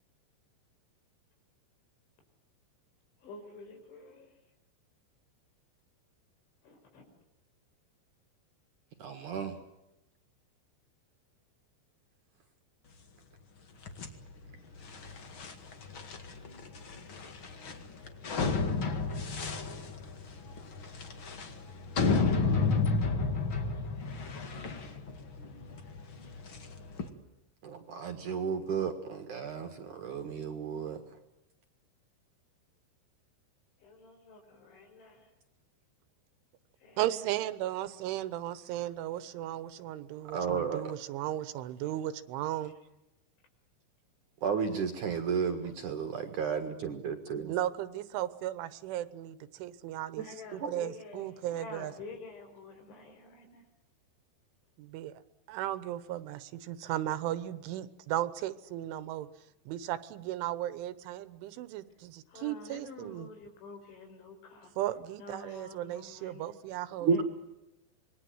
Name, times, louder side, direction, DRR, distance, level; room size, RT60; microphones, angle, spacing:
voice 1, 3.2-4.4 6.6-7.0 33.8-35.3 36.8-37.0 42.6-42.7 50.2-53.7 62.3-64.7 65.2-66.5 67.1-67.2, left 3 dB, 75° left, 5 dB, 7.5 m, -49 dB
voice 2, 9.0-9.6 27.6-31.0 40.3-40.9 44.4-47.5 50.2-50.3 50.6-50.7 67.0-67.2, right 6 dB, 55° right, 7 dB, 2.5 m, -33 dB
sound 1, 13.8-27.1, left 4 dB, 50° left, 1.6 m, -32 dB
voice 3, 37.0-42.7 47.5-51.9 54.8-55.2 55.5-59.3 59.7-63.3 64.8-67.2, right 13 dB, 85° right, 15 dB, 3.6 m, -36 dB
27.0 x 22.0 x 8.0 m, 0.91 s
omnidirectional pair, 5.5 m